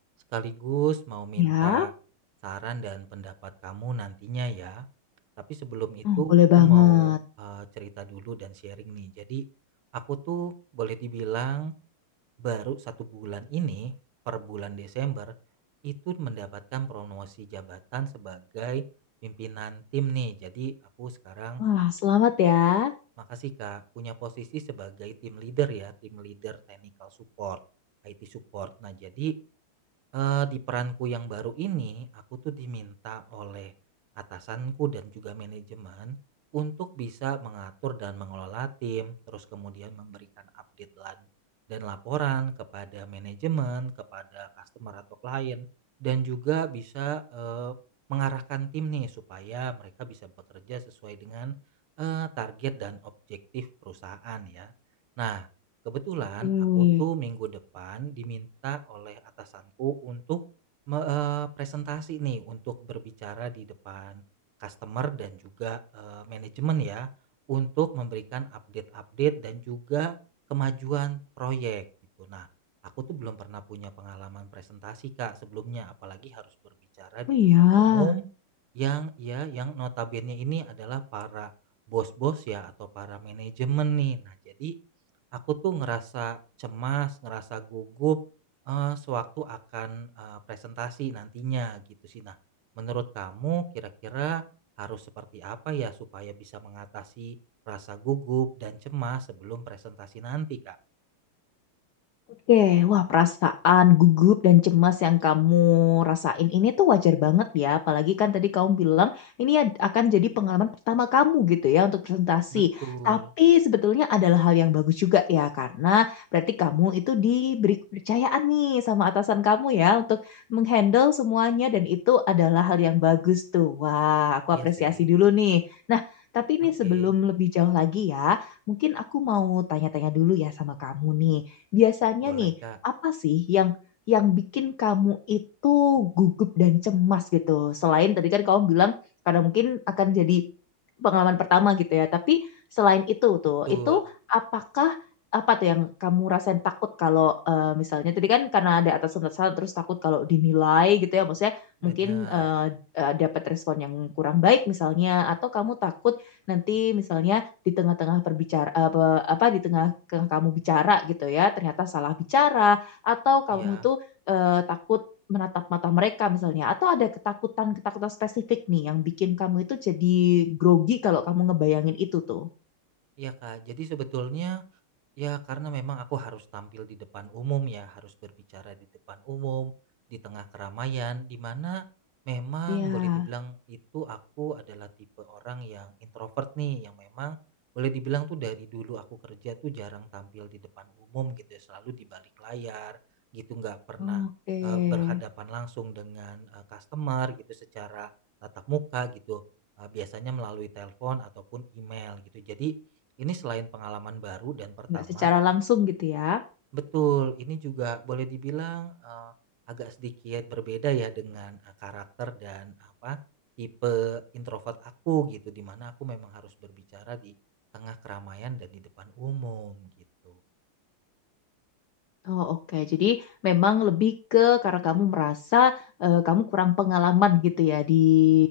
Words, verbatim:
Sekaligus mau minta Ya? saran dan pendapat kamu nantinya ya. Tapi sebelum Oh, itu boleh aku mau, banget. eee, cerita dulu dan sharing nih. Jadi aku tuh boleh dibilang baru satu bulan ini, per bulan Desember, itu mendapatkan promosi jabatan sebagai pimpinan tim nih. Jadi aku sekarang, Wah, selamat ya. makasih Kak, punya posisi sebagai tim leader ya, tim leader technical support, I T support. Nah jadi, eee, di peranku yang baru ini, aku tuh diminta oleh atasanku dan juga manajemen untuk bisa mengatur dan mengelola tim, terus kemudian memberikan update lan dan laporan kepada manajemen, kepada customer atau klien, dan juga bisa, eee, mengarahkan tim nih supaya mereka bisa bekerja sesuai dengan, eee, target dan objektif perusahaan ya. Nah, kebetulan aku Oke. tuh minggu depan diminta oleh atasanku untuk me eee, presentasi nih untuk berbicara di depan customer dan juga, eee, manajemen ya, untuk memberikan update-update dan juga kemajuan proyek gitu. Nah, aku tuh belum pernah punya pengalaman presentasi Kak sebelumnya, apalagi harus berbicara Oh di depan iya? umum yang ya yang notabene ini adalah para bos-bos ya atau para manajemen nih. Nah, jadi aku tuh ngerasa cemas, ngerasa gugup, eee, sewaktu akan, eee, presentasi nantinya gitu sih. Nah, menurut kamu kira-kira harus seperti apa ya supaya bisa mengatasi rasa gugup dan cemas sebelum presentasi nanti, Kak? Oke, wah perasaan gugup dan cemas yang kamu rasain ini tuh wajar banget ya, apalagi kan tadi kamu bilang ini ad akan jadi pengalaman pertama kamu gitu ya untuk presentasi. Betul, Tapi sebetulnya adalah hal yang bagus juga ya, karena berarti kamu itu diberi kepercayaan nih sama atasan kamu ya untuk meng-handle semuanya dan itu adalah hal yang bagus tuh. Wah, aku iya apresiasi sih. dulu nih. Nah, tapi nih Oke, sebelum lebih jauh lagi ya, mungkin aku mau tanya-tanya dulu ya sama kamu nih. Biasanya boleh, nih, Kak. apa sih yang yang bikin kamu itu gugup dan cemas gitu? Selain tadi kan kamu bilang karena mungkin akan jadi pengalaman pertama gitu ya, tapi selain itu tuh, itu Betul. apakah apa tuh yang kamu rasain takut kalau, eee, misalnya tadi kan karena ada atasan-atasan terus takut kalau dinilai gitu ya, maksudnya mungkin, Benar. eee eee, dapat respon yang kurang baik misalnya, atau kamu takut nanti misalnya di tengah-tengah perbicara eee, pe apa, di tengah-tengah kamu bicara gitu ya, ternyata salah bicara, atau kamu Iya. tuh, eee, takut menatap mata mereka misalnya, atau ada ketakutan-ketakutan spesifik nih yang bikin kamu itu jadi grogi kalau kamu ngebayangin itu tuh? Iya Kak, jadi sebetulnya ya karena memang aku harus tampil di depan umum ya, harus berbicara di depan umum, di tengah keramaian, di mana memang boleh Iya. dibilang itu aku adalah tipe orang yang introvert nih, yang memang boleh dibilang tuh dari dulu aku kerja tuh jarang tampil di depan umum gitu ya, selalu di balik layar gitu, nggak pernah Oke. eh, berhadapan langsung dengan eh, customer gitu secara tatap muka gitu. Eh, biasanya melalui telepon ataupun email gitu. Jadi ini selain pengalaman baru dan Nggak pertama, secara langsung gitu ya? betul, ini juga boleh dibilang, eee, agak sedikit berbeda ya dengan, eee, karakter dan apa, tipe introvert aku gitu, di mana aku memang harus berbicara di tengah keramaian dan di depan umum gitu. Oh, oke. Jadi memang lebih ke karena kamu merasa, eee, kamu kurang pengalaman gitu ya di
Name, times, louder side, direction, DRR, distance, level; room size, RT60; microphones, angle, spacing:
voice 1, 0.3-1.9 2.4-4.9 5.5-9.4 9.9-11.7 12.4-13.9 14.3-15.3 15.8-18.8 19.2-20.7 21.0-21.6 23.3-27.1 27.4-27.6 28.0-29.3 30.1-33.7 34.3-36.2 36.5-40.3 40.5-41.2 41.7-45.7 46.0-47.8 48.1-51.5 52.0-54.7 55.2-55.5 55.9-60.4 60.9-64.2 64.6-67.1 67.5-70.2 70.5-71.8 72.2-72.5 73.1-76.4 77.0-78.3 78.8-81.5 81.9-84.7 85.3-88.2 88.7-92.4 92.8-94.4 94.8-97.4 97.7-100.8 112.5-113.3 124.5-125.1 126.8-127.1 132.3-132.8 143.7-144.0 151.8-152.4 163.5-163.8 173.2-174.6 175.2-178.8 179.1-179.7 180.1-181.8 182.3-184.9 185.2-187.4 187.8-193.0 193.3-194.3 194.6-198.1 198.7-199.4 199.8-202.7 203.2-205.3 206.7-209.3 209.7-213.2 213.6-217.3 217.7-219.9 220.3-220.4, right 9 dB, 85° right, 13 dB, 1.8 m, -33 dB
voice 2, 1.4-1.9 6.0-7.2 21.6-22.9 56.4-57.0 77.3-78.1 102.5-132.5 132.8-133.8 134.1-138.9 139.3-140.5 141.0-144.0 144.3-145.0 145.3-165.0 165.3-172.5 182.7-183.3 194.0-195.2 204.9-206.4 222.2-228.5, left 11 dB, 75° left, 10 dB, 0.9 m, -22 dB
7.8 x 7.1 x 5.5 m, 0.36 s
omnidirectional pair, 2.4 m